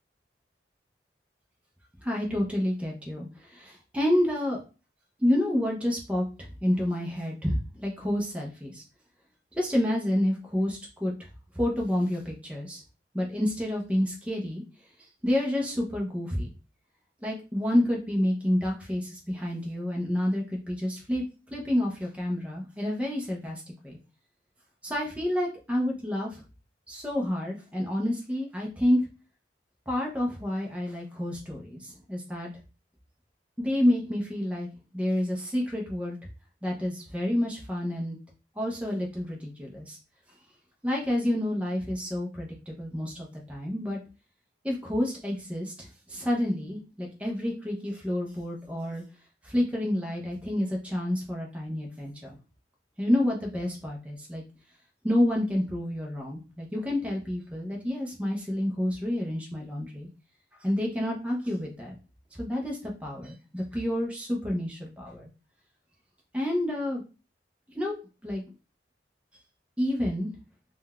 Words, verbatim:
I totally get you. And uh, you know what just popped into my head? Like ghost selfies. Just imagine if ghosts could photobomb your pictures, but instead of being scary, they are just super goofy. Like one could be making duck faces behind you, and another could be just flip, flipping off your camera in a very sarcastic way. So I feel like I would laugh so hard, and honestly, I think part of why I like ghost stories is that they make me feel like there is a secret world that is very much fun and also a little ridiculous. Like, as you know, life is so predictable most of the time, but if ghosts exist, suddenly, like every creaky floorboard or flickering light, I think is a chance for a tiny adventure. And you know what the best part is? Like, no one can prove you're wrong. Like, you can tell people that, yes, my ceiling host rearranged my laundry, and they cannot argue with that. So, that is the power, the pure supernatural power. And, uh, you know, like, even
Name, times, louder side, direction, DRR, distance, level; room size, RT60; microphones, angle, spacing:
voice 1, 2.0-4.6 5.2-8.8 9.5-11.1 11.5-12.8 13.1-14.6 15.0-16.5 17.2-24.0 24.8-26.4 26.9-29.0 29.9-32.5 33.6-34.7 34.9-36.2 36.6-38.2 38.6-40.0 40.8-44.0 44.6-49.0 49.4-52.4 53.0-54.4 55.0-60.1 60.6-61.9 62.4-65.3 66.3-67.0 67.8-67.9 68.2-68.4 69.8-70.3, left 1 dB, 5° right, -1 dB, 0.5 m, -29 dB
3.6 x 2.2 x 2.3 m, 0.32 s
head